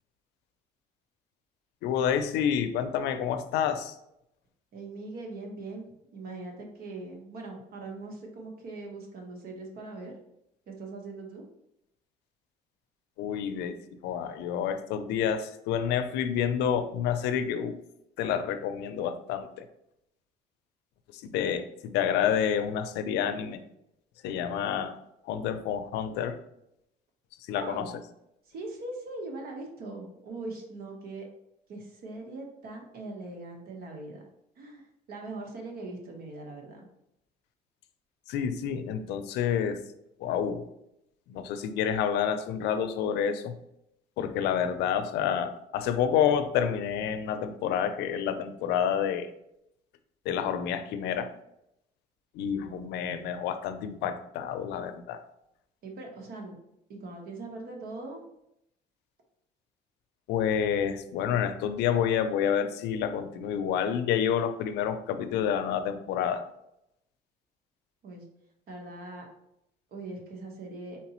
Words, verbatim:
¿Qué hubo, Daisy? Cuéntame, ¿cómo estás? Hey, Migue, bien, bien. Imagínate que, bueno, ahora mismo estoy como que buscando series para ver. ¿Qué estás haciendo tú? Uy, Daisy, joa, yo estos días estuve en Netflix viendo una serie que uf, te la recomiendo bastante. No sé si te, si te agrade una serie anime. Se llama Hunter x Hunter. No sé si la Ah, conoces. sí, sí, sí, yo me la he visto. Uy, no, qué, qué serie tan elegante en la vida. La mejor serie que he visto en mi vida, la verdad. Sí, sí, entonces, wow, no sé si quieres hablar hace un rato sobre eso, porque la verdad, o sea, hace poco terminé una temporada que es la temporada de, de las hormigas quimera y uf, me, me dejó bastante impactado, la verdad. Y pero, o sea, y cuando piensas ver de todo, Pues bueno, en estos días voy a, voy a ver si la continúo igual, ya llevo los primeros capítulos de la nueva temporada. uy, la verdad, uy, es que esa serie.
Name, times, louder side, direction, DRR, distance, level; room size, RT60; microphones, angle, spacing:
voice 1, 1.8-3.9 13.2-13.8 14.0-17.8 18.2-19.7 21.1-23.6 24.2-25.0 25.2-26.4 27.5-28.0 38.3-39.8 40.2-40.7 41.3-43.5 44.2-49.3 50.3-51.3 52.3-55.2 60.3-66.4, left 8 dB, 85° left, 10 dB, 0.5 m, -28 dB
voice 2, 4.7-10.1 10.7-11.4 27.5-28.0 28.5-31.2 31.7-34.2 34.6-36.9 52.6-53.3 55.8-56.6 56.9-58.2 68.0-68.2 68.7-69.2 69.9-71.0, right 2 dB, 65° right, 1 dB, 1.2 m, -41 dB
4.3 x 3.9 x 3.0 m, 0.81 s
cardioid pair, 110°, 17 cm